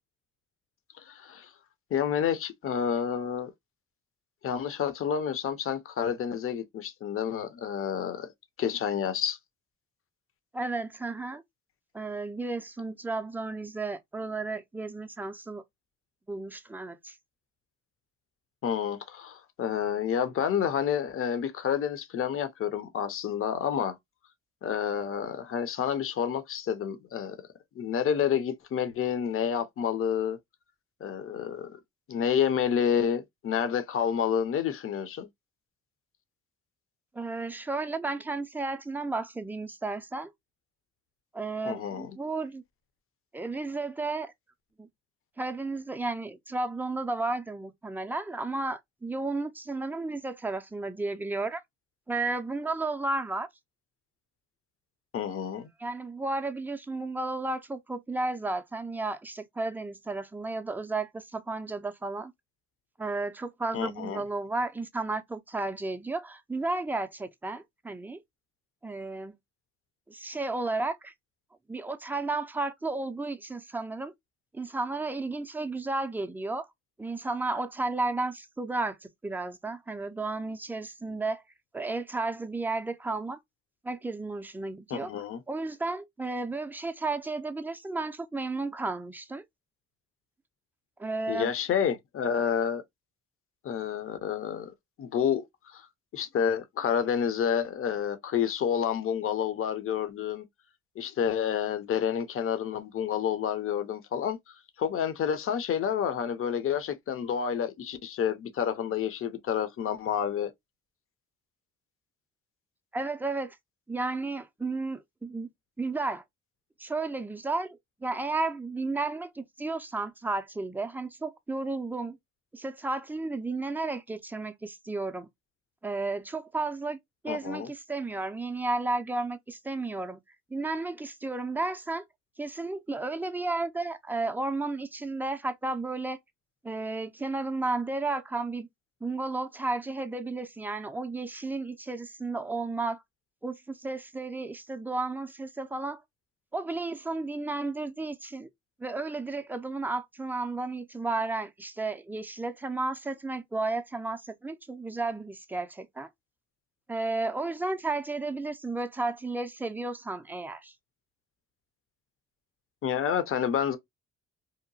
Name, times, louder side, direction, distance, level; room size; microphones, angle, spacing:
voice 1, 1.0-1.5 1.9-3.5 4.4-8.3 8.6-9.4 18.6-24.0 24.6-27.4 27.8-30.4 31.0-31.7 32.1-35.3 41.7-42.1 55.1-55.7 63.7-64.2 84.9-85.4 91.3-92.8 93.6-95.5 95.7-95.8 96.1-100.5 101.0-110.5 127.3-127.7 162.8-163.8, left 8 dB, 45° left, 0.6 m, -29 dB
voice 2, 10.5-11.4 11.9-15.6 16.3-17.2 37.1-40.3 41.3-42.6 43.3-44.3 44.8-44.9 45.4-51.6 52.1-53.5 55.8-62.3 63.0-68.2 68.8-69.3 70.1-71.1 71.7-74.1 74.5-76.7 77.0-81.4 81.7-83.4 83.8-85.1 85.5-89.4 91.0-91.5 112.9-113.6 113.9-115.5 115.8-116.2 116.8-122.2 122.5-125.3 125.8-127.0 127.2-130.2 130.5-132.0 132.4-136.2 136.6-138.7 139.0-143.0 143.4-146.0 146.5-148.5 148.8-156.1 156.9-160.7, right 3 dB, 5° right, 0.3 m, -33 dB
2.8 x 2.1 x 2.5 m
cardioid pair, 90°, 30 cm